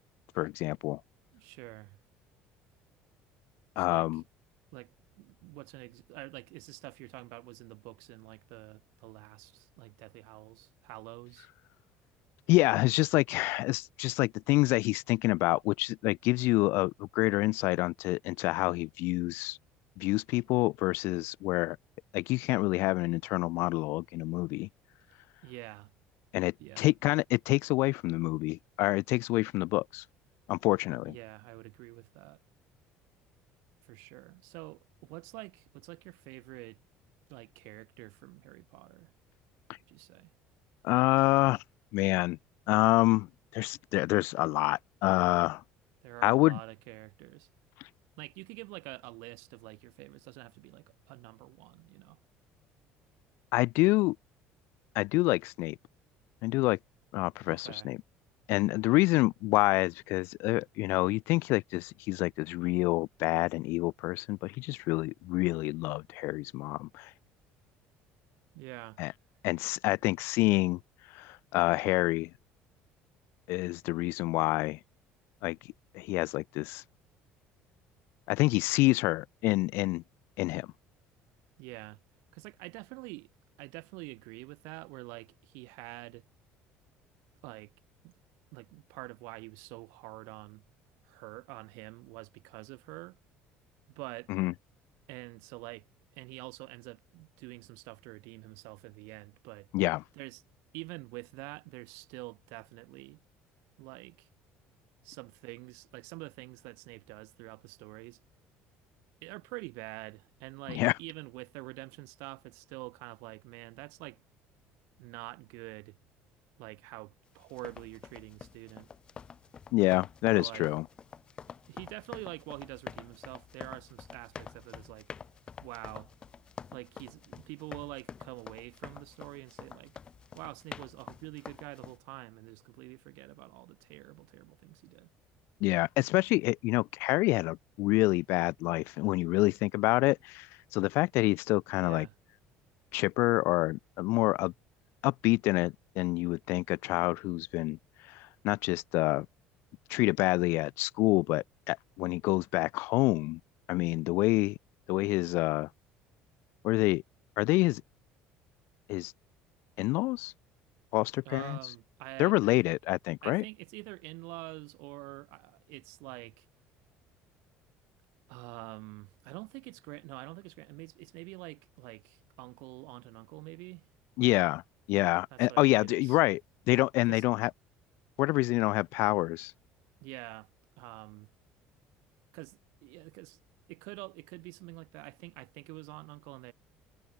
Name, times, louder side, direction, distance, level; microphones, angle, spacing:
voice 1, 0.3-1.0 3.8-4.2 12.5-19.6 20.0-21.8 22.1-24.7 26.3-30.0 30.5-31.2 40.8-41.6 41.9-42.4 42.7-43.3 43.5-45.6 46.2-46.6 53.5-54.2 54.9-55.8 56.4-56.8 57.1-58.0 58.5-67.1 69.0-69.1 69.4-70.8 71.1-72.3 73.5-74.8 75.4-75.6 75.9-76.8 78.3-80.0 80.4-80.7 94.3-94.5 99.7-100.0 110.7-110.9 119.7-120.8 135.6-142.1 142.9-144.5 145.0-147.8 148.1-149.3 149.9-153.4 153.7-154.6 154.9-155.7 156.6-157.0 157.4-157.8 158.9-159.1 159.8-160.3 160.9-161.6 162.2-163.4 174.2-174.6 174.9-176.4 176.7-177.5 178.2-179.5, left 21 dB, 65° left, 0.5 m, -27 dB
voice 2, 1.3-2.0 3.8-4.2 4.7-11.5 25.4-25.9 26.6-26.9 31.1-32.4 33.8-36.8 37.3-39.1 39.9-40.3 46.0-47.5 48.2-52.2 57.4-57.9 68.5-69.0 81.6-82.0 82.3-83.3 83.6-86.2 87.4-87.7 88.0-88.1 88.5-90.6 91.0-93.2 94.0-94.3 95.1-95.9 96.1-99.7 100.1-100.4 100.7-103.2 103.8-104.3 105.0-108.2 109.2-114.2 115.0-116.0 116.6-118.9 120.3-120.7 121.7-125.1 125.6-126.1 126.7-129.9 130.3-135.1 141.8-142.1 161.3-162.3 163.2-166.5 168.3-173.9 175.3-176.2 177.1-177.2 180.0-180.5 180.8-181.3 182.3-183.4 183.7-186.5, right 28 dB, 90° right, 2.1 m, -46 dB
sound 1, 117.4-132.0, left 6 dB, 20° left, 1.2 m, -47 dB
cardioid pair, 175°, 4 cm